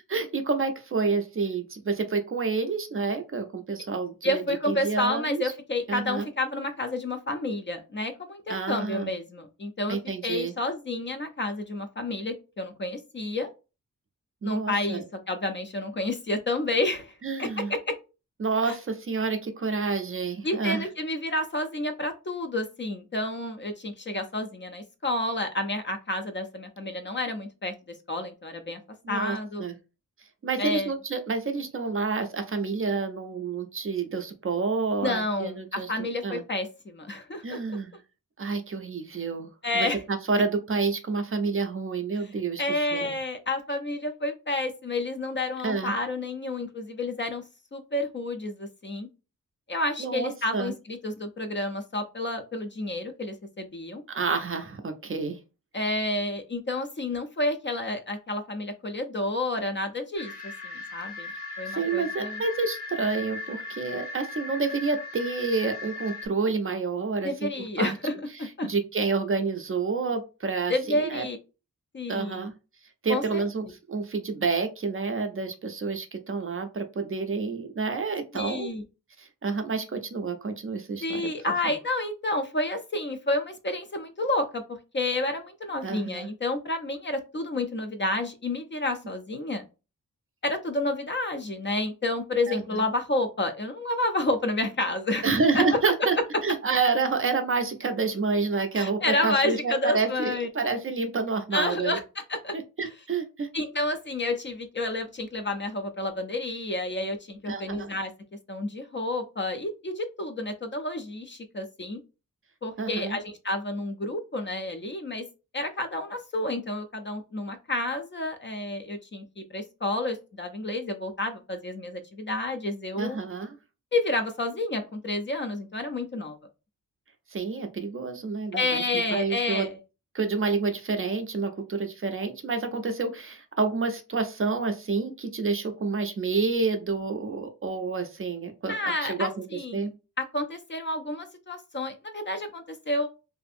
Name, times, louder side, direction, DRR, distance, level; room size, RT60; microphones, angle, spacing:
voice 1, 0.1-5.5 5.9-6.3 8.5-9.1 9.9-10.5 14.4-15.0 17.2-17.7 18.4-20.9 29.0-29.7 30.4-35.9 36.2-36.4 37.4-38.0 38.4-39.5 39.7-39.9 40.3-43.1 45.6-45.9 50.0-50.7 54.1-55.4 61.7-67.5 67.8-68.0 68.3-71.2 72.1-72.5 73.0-78.7 79.2-81.2 81.5-81.7 85.8-86.3 92.5-92.8 95.2-96.2 96.4-102.0 102.5-103.5 107.5-107.9 112.8-113.2 123.0-123.6 127.3-129.7 130.1-138.7 139.0-139.9, right 4 dB, 40° right, 7 dB, 0.4 m, -29 dB
voice 2, 4.2-10.0 10.2-13.5 14.4-17.1 17.4-17.9 18.7-18.8 20.4-28.8 29.1-29.6 30.6-30.9 35.0-37.6 39.6-40.0 42.6-47.4 47.7-49.1 49.7-54.0 55.7-61.3 61.6-62.4 67.2-68.1 68.4-68.7 70.7-71.4 71.9-72.4 73.1-73.4 78.3-78.8 81.0-89.6 90.4-95.3 95.5-95.8 98.8-100.5 101.5-102.5 103.5-108.1 108.5-112.0 112.6-115.2 115.5-123.2 123.9-126.4 128.5-129.8 138.7-139.9 140.2-143.1, left 2 dB, 35° left, 6 dB, 0.4 m, -30 dB
sound 1, 60.2-66.3, left 3 dB, 55° left, 1.2 m, -38 dB
2.5 x 2.4 x 2.5 m, 0.30 s
wide cardioid pair, 115°, 34 cm